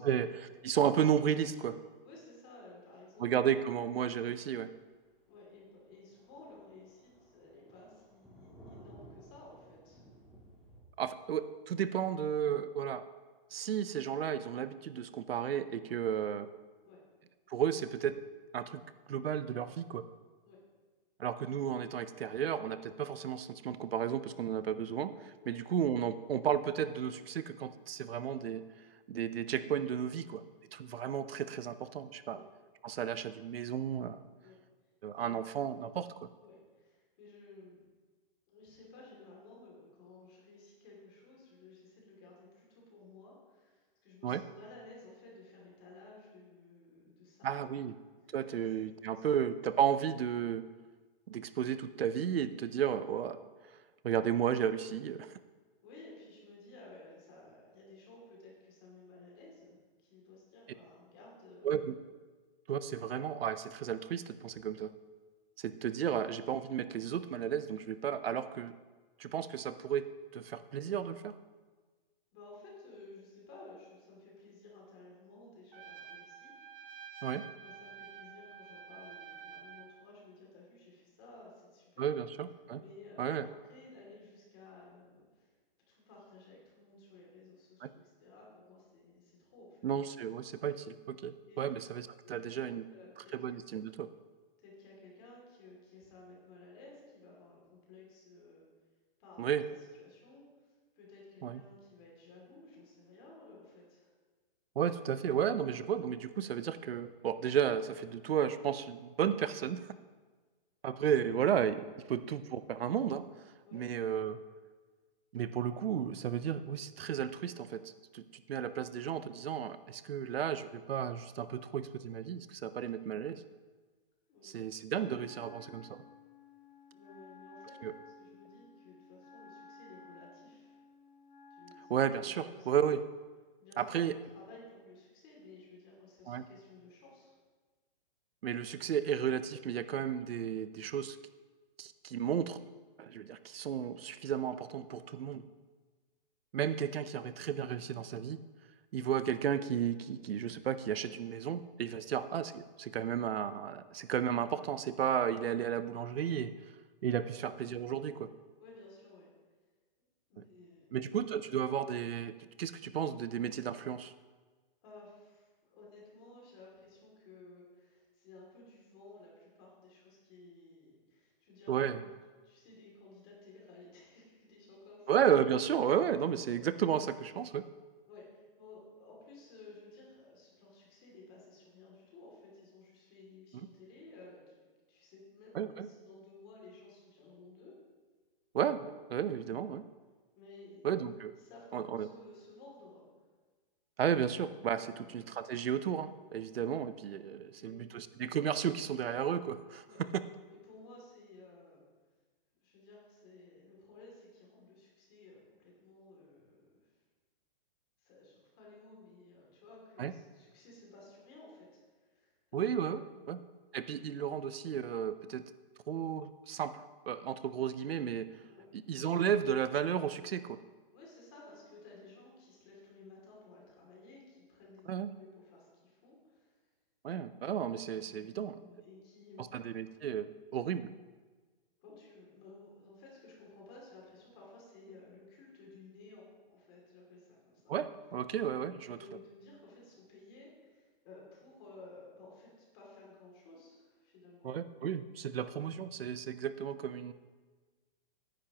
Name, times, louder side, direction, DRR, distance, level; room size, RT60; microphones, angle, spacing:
voice 1, 0.0-1.8 3.2-4.7 11.0-13.0 13.5-16.5 17.5-18.2 18.5-18.8 19.1-20.0 21.2-28.6 29.1-30.4 30.7-32.4 32.8-34.2 35.0-36.3 44.2-44.4 47.4-47.9 48.3-50.6 51.3-53.4 54.0-55.3 61.6-62.0 62.7-64.9 65.6-68.7 69.2-70.1 70.3-71.4 77.2-77.5 82.0-82.8 83.2-83.5 87.8-87.9 89.8-92.9 93.3-94.1 99.4-99.6 101.4-101.6 104.8-109.9 110.8-113.2 113.7-114.4 115.3-123.4 124.4-126.0 127.8-127.9 131.9-133.0 133.8-134.1 136.3-136.4 138.4-141.2 141.8-142.6 143.0-145.4 146.5-148.4 148.9-156.5 157.0-158.3 160.4-160.5 160.9-164.1 171.7-172.0 175.1-177.6 185.5-185.9 188.5-189.8 190.8-191.3 191.7-192.1 194.0-199.8 210.0-210.1 212.5-213.4 213.7-215.4 215.9-218.3 218.9-220.6 224.9-225.1 227.0-228.6 229.5-230.9 237.7-239.0 244.4-247.1, right 9 dB, 90° right, 13 dB, 0.7 m, -33 dB
voice 2, 2.0-3.7 5.3-10.1 16.8-17.0 20.4-20.6 25.4-25.7 32.3-32.5 34.4-34.6 35.1-35.6 36.4-37.9 38.5-47.9 48.6-48.7 49.0-49.4 55.8-61.7 66.0-66.1 72.3-76.6 77.6-82.1 82.8-85.5 85.9-89.9 91.4-91.7 92.2-93.3 94.6-98.7 99.2-104.1 111.3-111.4 111.9-112.0 113.6-113.9 124.3-124.5 126.9-127.8 128.1-130.8 131.5-132.8 133.6-137.3 151.9-152.1 157.1-157.3 158.6-159.3 160.3-161.0 164.8-175.1 176.3-176.4 178.1-187.8 189.5-189.7 190.4-190.8 191.4-193.1 194.7-195.3 197.3-197.8 199.8-200.0 200.5-201.8 202.6-206.9 208.0-213.3 218.5-218.7 220.9-224.9 225.2-226.6 228.0-229.6 230.6-230.7 231.8-237.7 238.8-244.5, left 3 dB, 25° left, -2 dB, 2.5 m, -56 dB
Thunder, 5.3-5.4 5.6-10.8, right 1 dB, ahead, 0.6 m, -57 dB
Trumpet, 75.7-80.0, right 7 dB, 70° right, 1.1 m, -50 dB
Wind instrument woodwind instrument, 124.9-132.1, left 4 dB, 50° left, 1.7 m, -56 dB
14.5 x 10.0 x 2.9 m, 1.4 s
hypercardioid pair, 175°, 29 cm